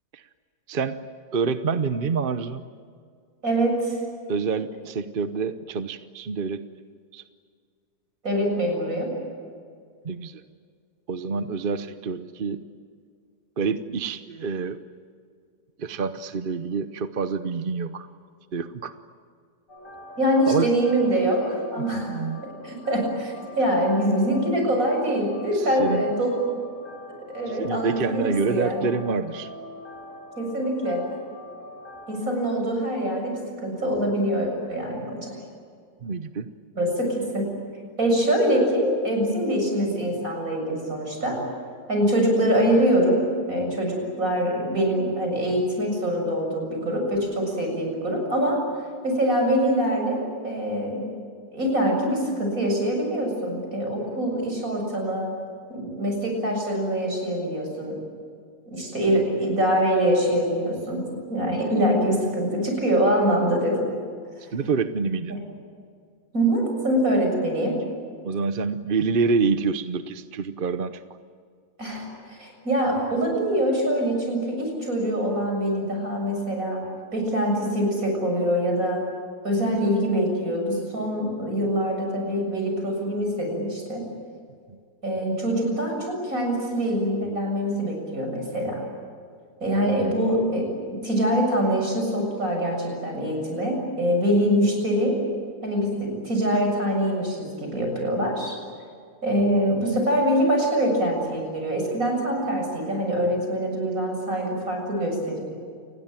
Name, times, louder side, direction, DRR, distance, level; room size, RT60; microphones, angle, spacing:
voice 1, 0.7-1.0 1.3-2.6 4.3-6.7 7.1-7.2 10.0-10.4 11.1-12.6 13.6-14.8 15.8-18.1 18.5-18.9 20.5-20.7 21.8-22.4 25.5-26.1 27.5-29.5 36.0-36.5 64.5-65.4 68.2-70.9, right 5 dB, 40° right, 11 dB, 0.9 m, -27 dB
voice 2, 3.4-4.0 8.2-9.1 20.2-26.6 27.3-28.9 30.4-31.1 32.1-35.4 36.7-37.5 38.0-41.4 41.9-48.6 49.0-51.0 51.5-55.3 55.7-58.0 58.7-63.9 65.3-65.4 66.3-67.8 71.8-76.8 77.1-79.0 79.4-84.1 85.0-88.8 89.6-95.2 95.6-98.6 99.2-105.4, equal, 60° right, 2 dB, 7.6 m, -24 dB
sound 1, 19.7-32.2, left 1 dB, 55° left, 8.1 m, -43 dB
29.0 x 20.5 x 9.0 m, 2.1 s
omnidirectional pair, 1.7 m